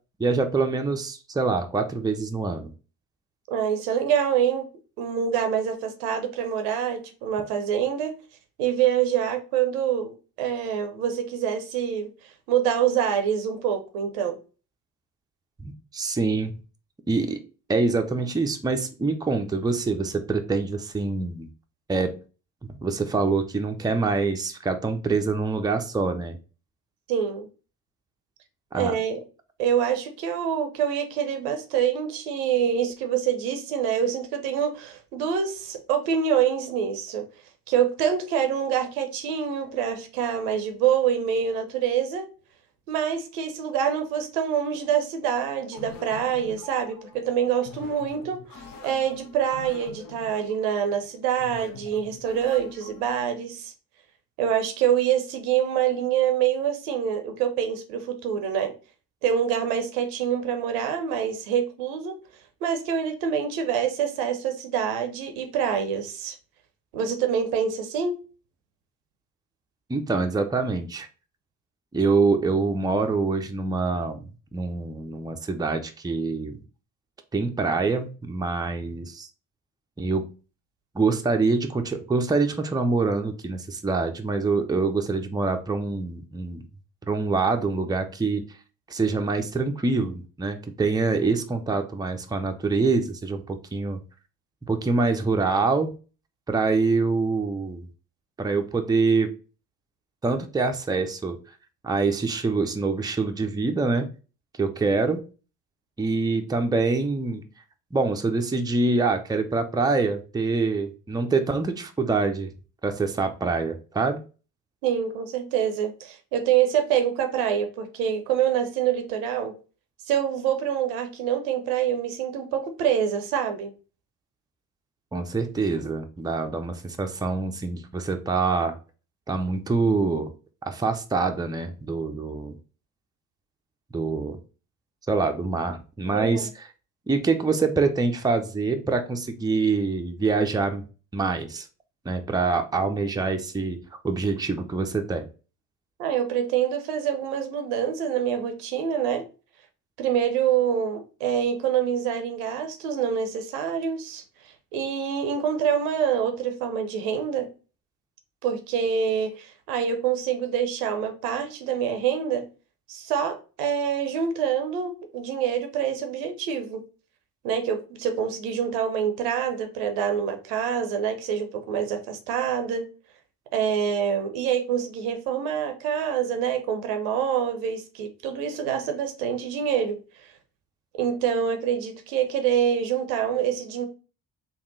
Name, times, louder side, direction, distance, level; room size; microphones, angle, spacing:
voice 1, 0.2-2.7 15.6-16.6 17.1-17.4 17.7-21.5 21.9-22.1 22.7-26.4 28.7-28.9 69.9-71.1 71.9-74.2 74.5-76.6 77.3-79.3 80.0-80.3 80.9-86.6 87.1-88.4 88.9-94.0 94.7-95.9 96.5-97.9 98.4-99.3 100.2-101.4 101.8-104.1 104.6-105.2 106.0-107.4 107.9-112.5 112.8-114.2 125.1-128.8 129.3-130.3 130.6-132.6 133.9-134.4 135.1-136.7 137.1-140.8 141.1-141.7 142.1-143.8 144.0-145.3, right 3 dB, 10° right, 0.6 m, -25 dB
voice 2, 3.5-4.7 5.0-8.1 8.6-10.1 10.4-12.1 12.5-14.4 27.1-27.5 28.7-29.2 29.6-37.3 37.7-42.2 42.9-48.4 48.8-53.7 54.4-58.7 59.2-62.1 62.6-66.4 66.9-68.2 114.8-119.5 120.1-123.7 136.1-136.5 146.0-149.2 150.0-154.2 154.7-157.5 158.4-162.4 162.9-166.8 167.4-172.9 173.5-180.0 181.0-183.9, right 8 dB, 75° right, 0.7 m, -26 dB
sound 1, 45.7-53.2, left 5 dB, 45° left, 0.9 m, -45 dB
3.5 x 2.3 x 3.9 m
hypercardioid pair, 45°, 45 cm